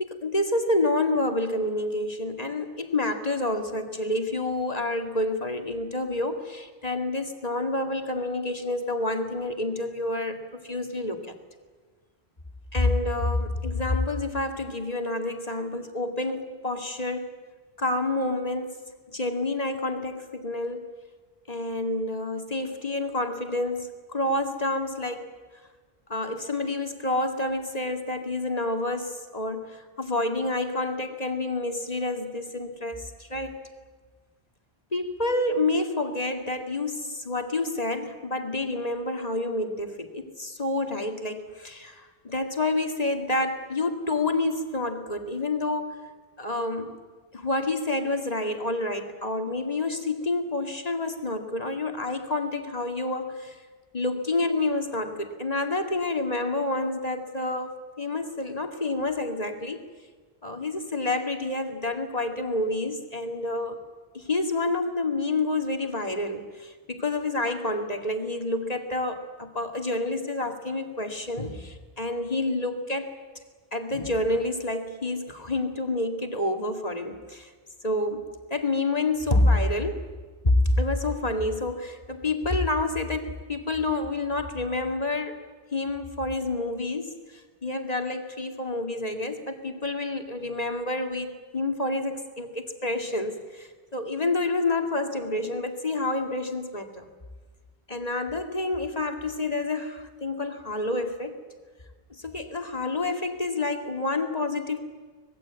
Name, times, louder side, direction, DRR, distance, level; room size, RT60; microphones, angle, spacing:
voice 1, 0.0-11.4 12.7-17.3 17.8-18.8 19.1-20.9 21.5-25.3 26.1-33.6 34.9-46.0 46.4-47.0 47.3-53.6 53.9-59.8 60.4-63.8 64.1-73.1 73.7-77.5 77.8-78.2 78.5-80.0 80.4-85.4 85.7-97.1 97.9-101.4 102.1-104.8, left 2 dB, 40° left, 5 dB, 2.2 m, -28 dB
25.0 x 20.0 x 8.7 m, 1.4 s
omnidirectional pair, 1.1 m